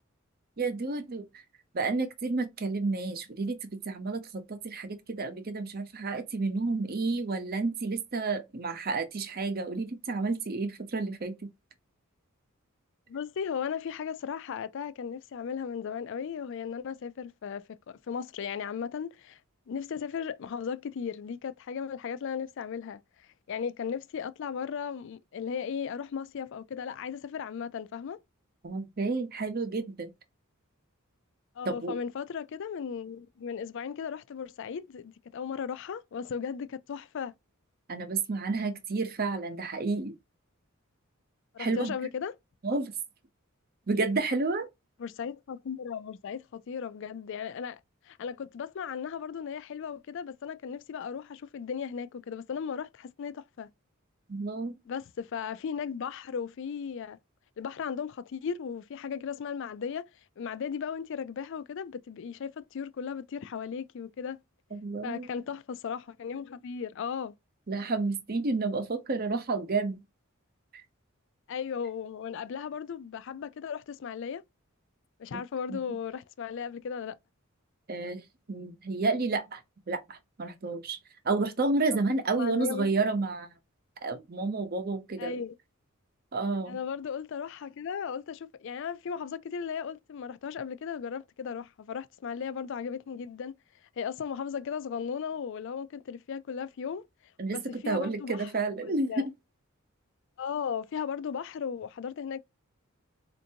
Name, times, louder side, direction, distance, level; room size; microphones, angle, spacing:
voice 1, 0.6-1.3 1.7-11.4 28.6-30.1 31.6-32.0 37.9-40.1 41.6-41.9 42.6-42.9 43.9-44.7 54.3-54.8 64.7-65.3 67.7-70.0 70.7-70.8 75.7-76.0 77.9-78.2 78.5-79.6 79.9-81.0 81.2-83.5 84.0-85.4 86.3-86.8 97.4-99.3, right 3 dB, 45° right, 0.7 m, -30 dB
voice 2, 13.1-19.4 19.7-23.0 23.5-28.2 31.6-37.3 41.5-42.3 45.0-47.8 48.1-53.7 54.9-57.2 57.6-60.0 60.4-64.4 65.0-67.3 71.5-74.4 75.2-77.1 81.9-82.0 82.3-83.0 85.2-85.5 86.7-93.5 94.0-97.0 97.5-98.5 98.8-99.3 100.4-102.4, left 7 dB, 60° left, 0.3 m, -36 dB
4.4 x 2.6 x 2.7 m
head